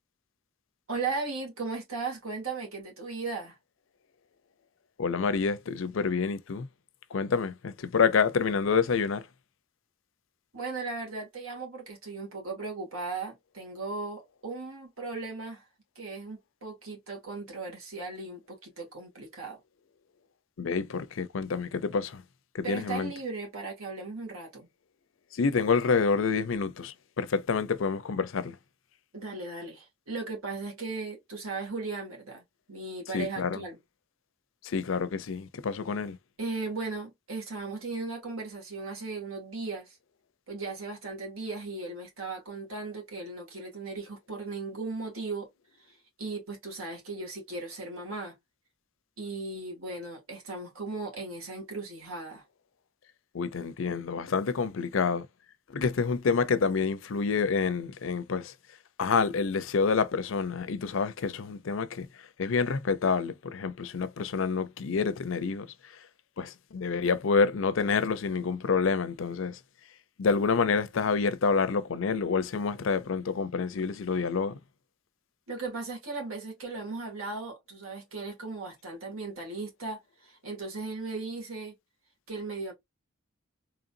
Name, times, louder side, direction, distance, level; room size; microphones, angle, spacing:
voice 1, 0.9-3.6 10.5-15.6 16.0-19.6 22.6-24.7 29.1-33.8 36.4-40.0 40.5-45.5 45.8-48.3 49.2-52.4 75.5-81.8 82.3-82.7, right 3 dB, 85° right, 2.2 m, -37 dB
voice 2, 5.0-6.7 7.1-9.2 20.6-22.2 22.5-23.1 25.3-28.6 33.1-33.6 34.6-36.2 53.3-55.3 55.7-58.5 59.0-62.1 62.4-65.7 66.4-69.6 70.2-74.6, left 5 dB, 65° left, 0.5 m, -28 dB
3.9 x 3.2 x 2.6 m
head